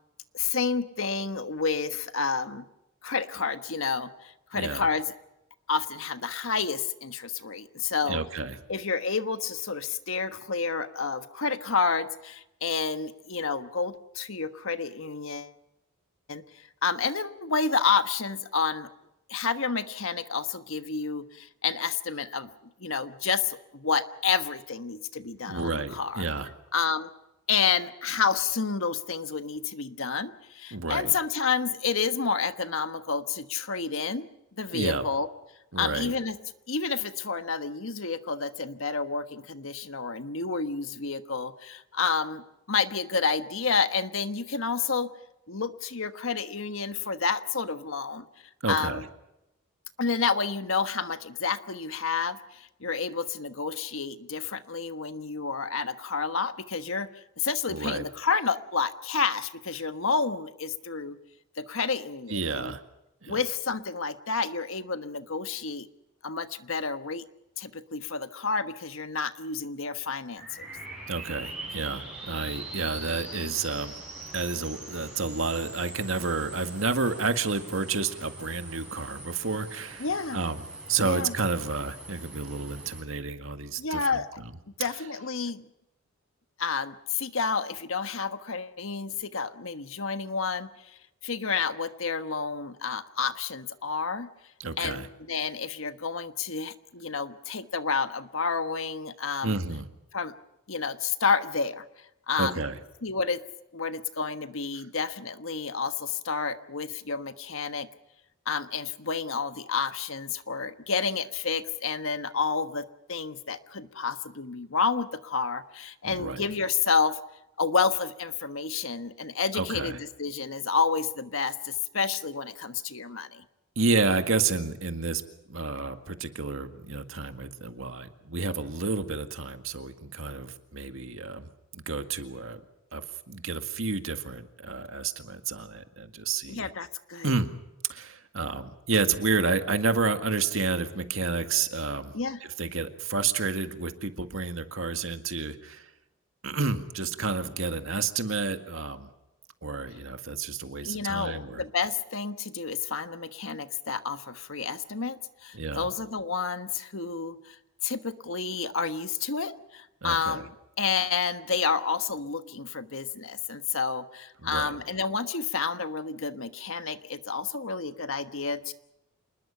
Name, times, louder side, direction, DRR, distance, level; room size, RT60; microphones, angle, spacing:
voice 1, 0.3-2.7 3.0-5.1 5.7-8.2 8.7-15.5 16.3-16.4 16.8-18.9 19.3-22.5 22.8-26.3 26.7-27.1 27.5-34.3 34.6-35.3 35.8-36.4 36.7-45.1 45.5-48.3 48.7-49.0 50.0-61.2 61.6-62.8 63.3-65.9 66.2-67.2 67.6-70.7 80.0-80.4 81.0-81.3 83.8-84.3 84.8-85.6 86.6-94.3 94.8-99.6 100.1-100.3 100.7-101.8 102.3-102.6 103.0-103.4 103.7-107.9 108.4-117.2 117.6-123.4 136.5-137.3 142.1-142.4 150.8-157.6 157.8-160.5 160.8-168.7, left 5 dB, 75° left, 10 dB, 1.3 m, -29 dB
voice 2, 4.5-4.9 8.0-8.6 25.5-26.5 30.7-31.1 34.7-35.0 35.7-36.1 48.6-49.1 57.7-58.1 62.3-62.8 63.2-63.4 71.1-74.0 74.3-80.1 80.3-80.6 80.9-84.2 94.6-95.1 99.4-99.9 102.4-102.8 104.7-104.8 116.0-116.5 119.5-120.0 123.8-125.2 125.5-132.6 132.9-136.7 137.2-137.5 137.9-142.1 142.6-145.9 146.4-149.1 149.6-151.6 155.5-155.9 160.0-160.5 164.4-164.8, right 4 dB, 75° right, 8 dB, 1.9 m, -30 dB
sound 1, 70.4-83.0, right 2 dB, 5° right, 7.5 m, -42 dB
27.5 x 20.5 x 5.7 m, 0.89 s
head